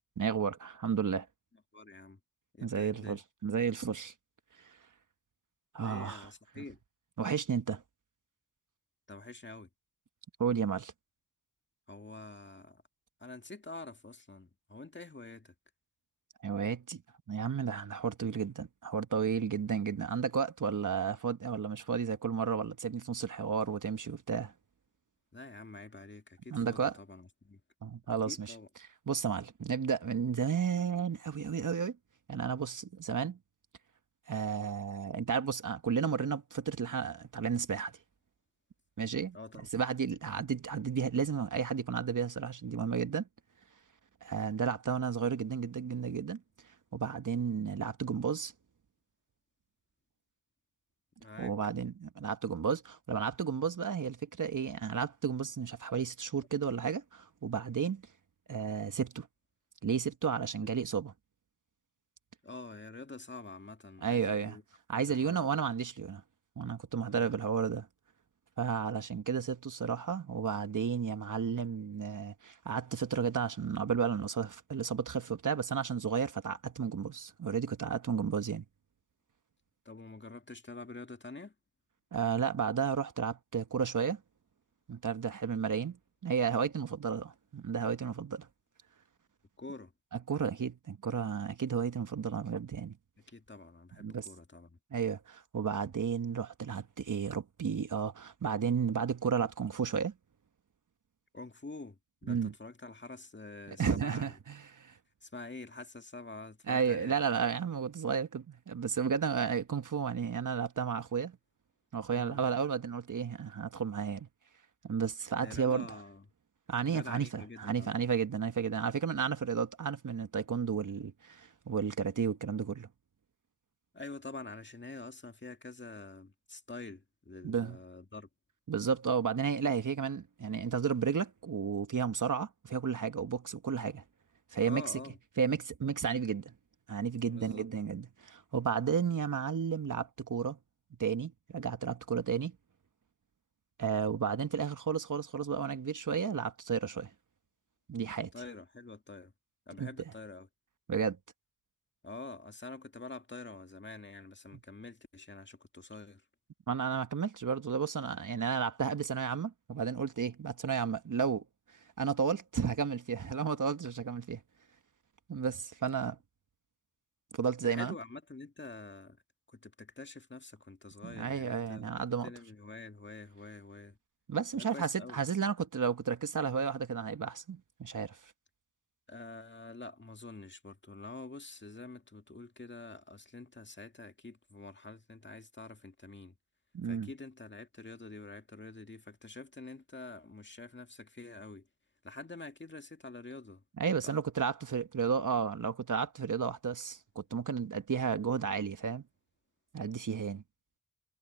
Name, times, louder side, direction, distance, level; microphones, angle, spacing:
voice 1, 0.2-1.3 2.6-4.1 5.7-6.3 6.6-6.7 7.2-7.8 10.4-10.9 16.4-17.0 17.3-24.5 26.5-27.0 27.8-28.5 29.1-32.0 32.3-33.4 34.3-38.0 39.0-39.4 39.7-43.3 44.2-46.4 46.9-48.5 51.4-58.0 58.5-59.3 59.8-61.1 64.0-64.6 64.9-66.2 66.6-67.9 68.6-78.6 82.1-84.2 84.9-86.0 86.2-88.5 90.3-92.9 94.0-94.3 94.9-100.1 102.3-102.5 103.7-104.9 106.7-111.3 111.9-114.3 114.8-116.0 116.7-122.9 127.4-127.8 128.7-134.0 134.5-134.8 135.4-136.5 136.9-140.6 141.0-142.5 143.8-147.1 147.9-148.3 149.8-149.9 150.9-151.2 156.7-161.4 162.0-164.4 165.3-166.2 167.4-167.9 171.0-172.3 174.3-178.2 186.7-187.1 193.8-199.0 199.7-200.4, right 7 dB, 70° right, 1.2 m, -32 dB
voice 2, 1.7-2.2 2.5-3.2 5.8-6.8 9.1-9.7 11.9-12.8 13.2-15.5 25.3-27.6 28.1-28.7 39.3-39.7 51.2-51.5 60.6-60.7 62.4-64.6 64.9-65.4 67.1-67.3 79.9-81.5 89.6-89.9 93.3-94.8 101.3-104.3 105.2-107.2 112.1-112.4 115.4-116.2 116.9-118.0 123.9-128.3 134.6-135.2 137.3-137.7 148.3-149.3 149.7-150.5 152.0-156.2 167.6-169.2 169.5-171.9 172.2-174.0 174.5-175.2 179.1-186.3 186.9-191.7 192.0-193.6 194.0-194.2, left 3 dB, 35° left, 2.0 m, -47 dB
cardioid pair, 40°, 32 cm